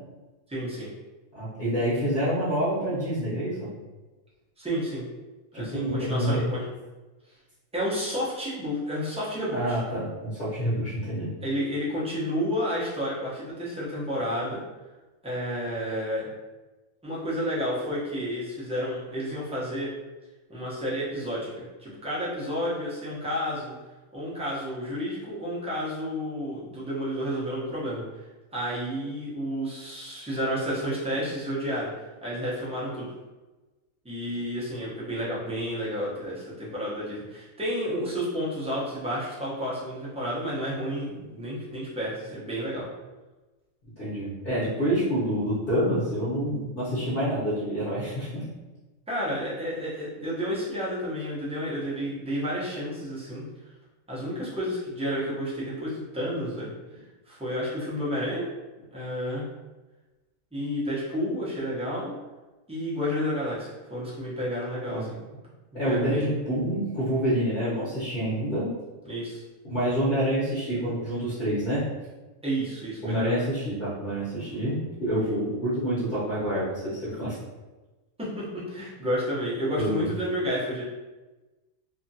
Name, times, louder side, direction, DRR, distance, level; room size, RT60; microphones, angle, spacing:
voice 1, 0.5-0.9 4.6-5.0 5.5-6.6 7.7-9.8 11.4-14.6 15.2-16.3 17.0-19.9 20.5-23.7 24.1-28.0 28.5-31.9 32.2-33.1 34.0-42.9 49.1-53.5 54.1-56.7 57.3-58.5 58.9-59.4 60.5-62.1 62.7-65.2 65.8-66.3 69.0-69.4 72.4-73.3 78.2-80.8, equal, 5° right, -8 dB, 0.5 m, -31 dB
voice 2, 1.3-3.7 5.5-6.4 9.5-11.3 44.0-48.4 64.9-65.0 65.7-68.7 69.6-71.8 73.0-77.3 79.8-80.1, equal, 45° left, -12 dB, 1.1 m, -27 dB
2.8 x 2.4 x 2.6 m, 1.2 s
omnidirectional pair, 1.4 m